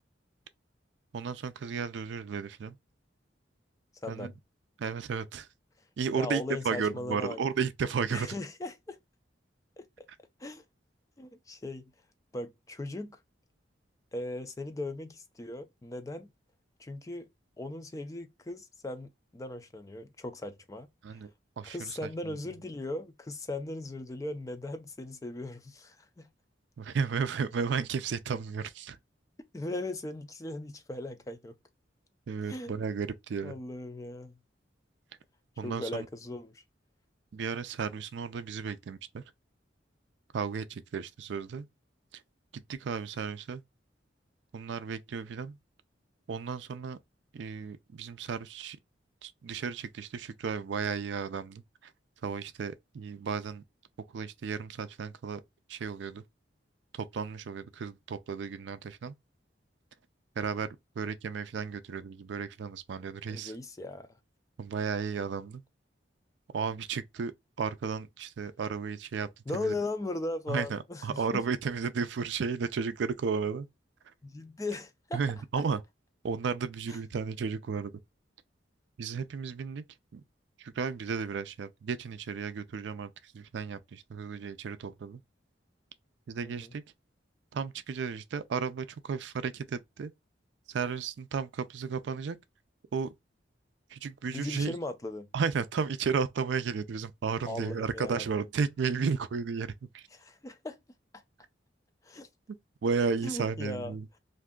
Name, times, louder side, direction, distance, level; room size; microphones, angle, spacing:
voice 1, 1.1-2.8 4.1-4.3 4.8-5.5 6.0-8.4 21.0-21.3 21.6-22.4 26.8-29.0 32.3-33.6 35.6-36.1 37.3-39.2 40.3-41.7 42.5-43.6 44.5-45.6 46.3-47.0 47.3-48.8 49.2-51.9 52.2-53.6 54.1-55.4 55.7-56.2 56.9-59.1 60.4-63.5 64.6-65.6 66.5-67.3 67.6-69.3 69.5-69.7 70.5-73.7 75.1-75.8 76.2-77.9 79.0-79.8 80.1-80.2 80.6-85.2 86.3-86.8 87.5-90.1 90.7-92.4 92.9-93.1 93.9-94.7 95.3-100.1 102.8-104.1, right 5 dB, 75° right, 0.4 m, -33 dB
voice 2, 4.0-4.4 6.1-7.4 8.1-9.0 9.8-9.9 10.4-10.6 11.2-11.9 12.3-13.2 14.1-16.3 16.8-17.3 17.6-21.2 21.6-26.3 29.5-31.5 32.5-32.7 33.4-34.4 35.6-36.6 63.3-64.1 69.5-71.4 74.2-75.2 76.9-77.0 86.4-86.7 94.3-95.3 97.4-98.3 100.1-100.8 101.1-101.2 102.0-102.3 103.2-104.0, left 2 dB, 20° left, 0.4 m, -38 dB
2.6 x 2.3 x 3.6 m
head